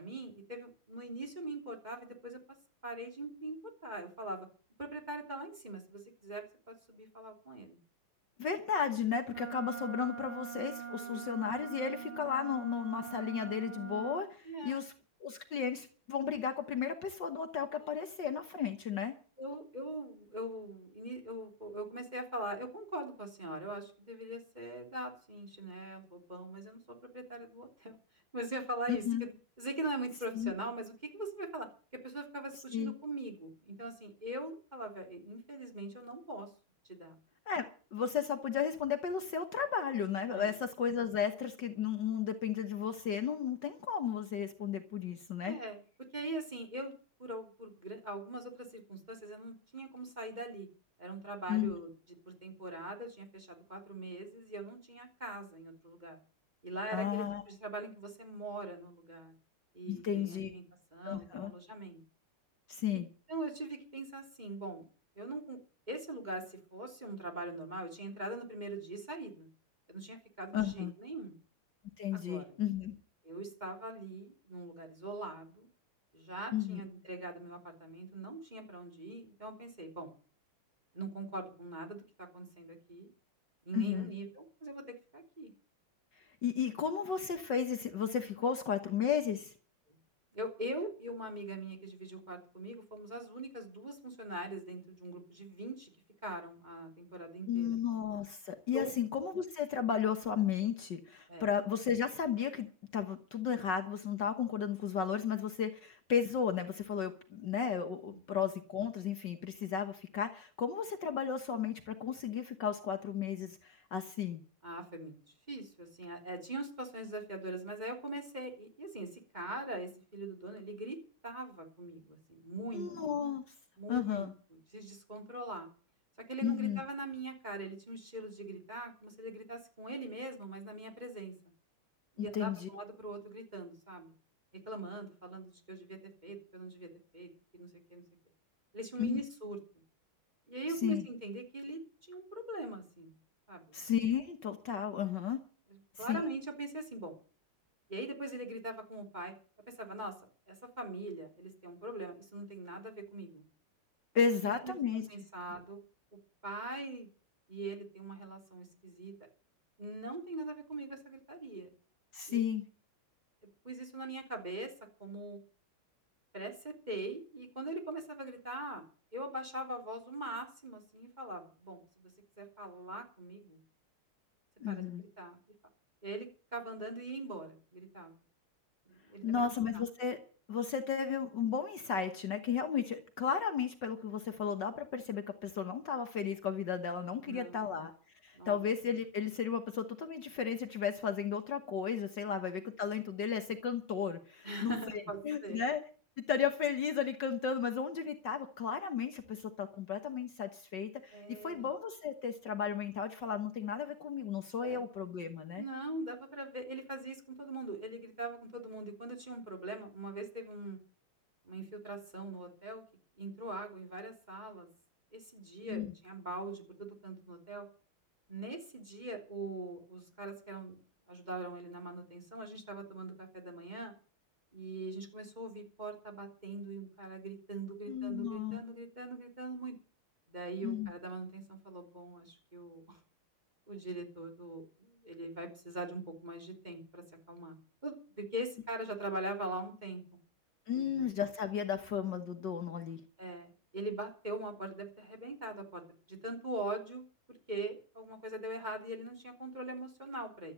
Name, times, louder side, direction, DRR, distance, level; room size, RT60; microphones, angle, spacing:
voice 1, 0.0-2.4 2.8-3.6 3.8-4.5 4.8-7.8 10.9-11.2 14.4-14.8 19.4-28.0 28.3-29.3 29.6-31.7 32.0-36.5 36.9-37.2 40.3-40.6 45.4-45.8 46.1-46.9 47.2-50.7 51.0-56.2 56.6-59.3 59.7-60.6 60.9-62.0 62.9-63.0 63.3-64.9 65.2-65.6 65.9-69.5 69.9-71.3 72.1-72.4 73.2-75.7 76.1-80.1 80.9-83.1 83.6-85.5 90.3-95.9 96.2-97.8 98.7-98.9 101.3-101.5 108.1-108.2 114.6-115.1 115.5-121.0 121.2-122.9 123.8-125.7 126.3-131.3 132.2-134.1 134.7-138.0 138.7-139.6 140.5-141.8 142.1-143.1 143.5-143.6 145.7-147.2 147.9-149.3 149.7-150.1 150.5-153.4 154.4-155.8 156.4-157.1 157.5-159.1 159.8-161.7 162.3-162.4 163.6-164.7 165.0-165.4 166.3-168.8 169.1-172.1 172.4-173.6 174.7-175.4 176.0-178.1 178.9-179.5 187.3-187.8 188.3-188.7 194.4-195.6 201.1-201.7 204.6-204.8 205.6-210.8 211.4-212.8 213.2-214.7 215.1-217.7 218.3-220.8 221.1-223.9 224.5-229.7 230.3-233.0 233.7-237.5 237.8-240.0 240.7-241.0 243.2-245.8 246.1-247.0 247.5-250.5, right 2 dB, 20° right, 2 dB, 3.3 m, -42 dB
voice 2, 8.4-14.9 15.2-19.1 28.9-29.3 30.3-30.5 32.7-32.9 37.5-37.6 37.9-45.6 51.5-51.7 56.9-57.4 59.9-60.5 61.0-61.5 62.7-63.1 70.5-70.9 72.0-72.9 76.5-76.8 83.7-84.1 86.4-89.5 97.5-102.7 102.9-114.4 122.7-123.4 123.9-124.3 126.4-126.8 132.2-132.7 139.0-139.2 140.8-141.0 143.7-145.4 146.1-146.2 154.1-155.0 162.1-162.6 174.6-175.0 179.2-180.2 180.5-187.9 188.2-195.8 196.3-205.6 215.7-215.9 227.9-228.6 230.6-230.9 240.7-243.0, left 7 dB, 55° left, 7 dB, 1.8 m, -34 dB
Wind instrument woodwind instrument, 9.3-14.2, right 8 dB, 85° right, 2.8 m, -43 dB
13.0 x 9.5 x 7.9 m, 0.39 s
omnidirectional pair, 2.4 m